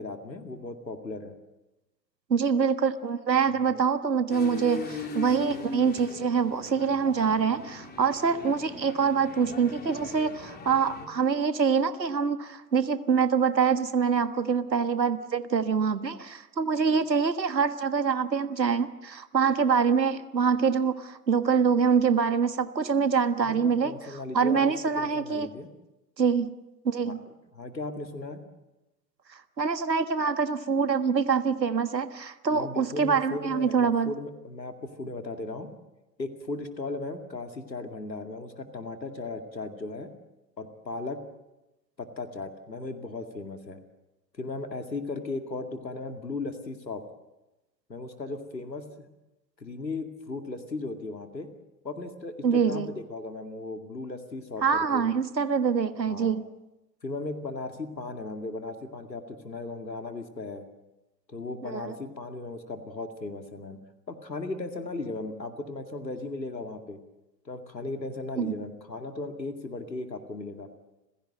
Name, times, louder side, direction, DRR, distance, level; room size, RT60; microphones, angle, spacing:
voice 1, 0.0-1.3 3.6-3.8 23.4-24.6 25.0-25.7 27.0-27.1 27.5-28.4 32.5-35.7 36.2-40.1 40.6-41.2 42.0-43.8 44.3-47.0 47.9-48.8 49.6-51.5 51.8-55.1 56.1-56.3 57.0-60.6 61.3-63.8 64.1-67.0 67.5-70.7, left 3 dB, 85° left, 7 dB, 2.3 m, -36 dB
voice 2, 2.3-23.9 24.3-25.5 26.2-27.2 29.6-34.2 52.4-52.9 54.6-56.5 61.6-62.0 68.4-68.5, right 6 dB, 80° right, 12 dB, 1.5 m, -25 dB
sound 1, 4.3-11.1, left 3 dB, 20° left, 3.1 m, -39 dB
29.0 x 16.5 x 7.8 m, 1.0 s
figure-of-eight pair, 100°, 50 cm